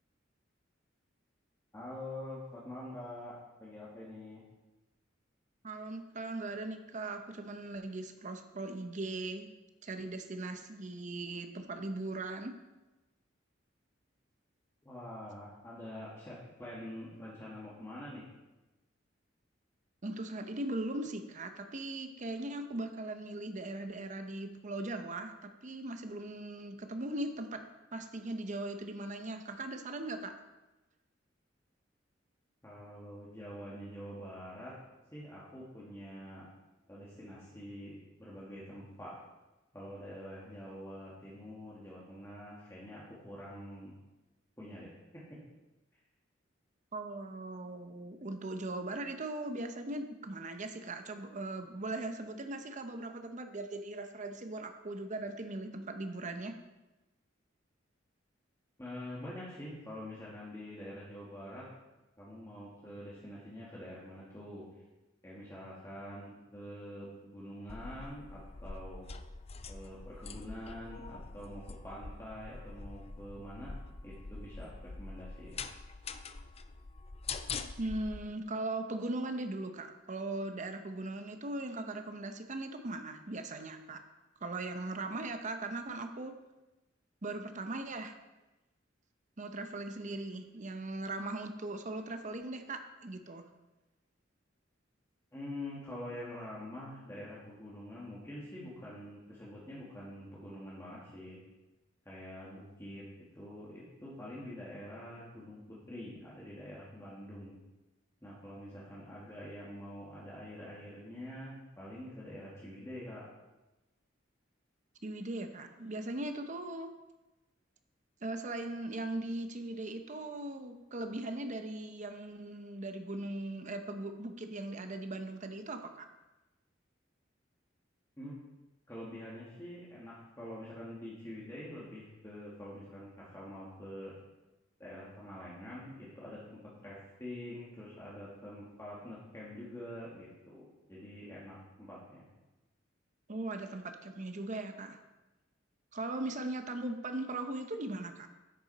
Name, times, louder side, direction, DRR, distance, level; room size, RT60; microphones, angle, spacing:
voice 1, 1.7-3.3 3.6-4.4 14.8-18.2 32.6-34.7 35.1-36.4 36.9-39.1 39.7-43.9 44.6-45.2 58.8-61.6 62.2-64.6 65.2-69.0 69.7-73.7 74.0-74.7 75.0-75.7 95.3-101.4 102.1-103.0 103.3-107.6 108.2-113.2 128.2-128.3 128.9-134.1 134.8-142.2, left 1 dB, 15° left, -7 dB, 2.0 m, -46 dB
voice 2, 5.6-9.5 9.8-12.5 20.0-27.7 27.9-30.3 46.9-56.5 77.8-84.0 84.4-86.3 87.2-88.1 89.4-93.4 115.0-116.9 118.2-126.1 143.3-145.0 145.9-148.3, right 2 dB, 40° right, 7 dB, 0.8 m, -39 dB
sound 1, 67.7-78.2, left 4 dB, 30° left, 0.5 m, -44 dB
10.5 x 8.9 x 4.1 m, 1.1 s
head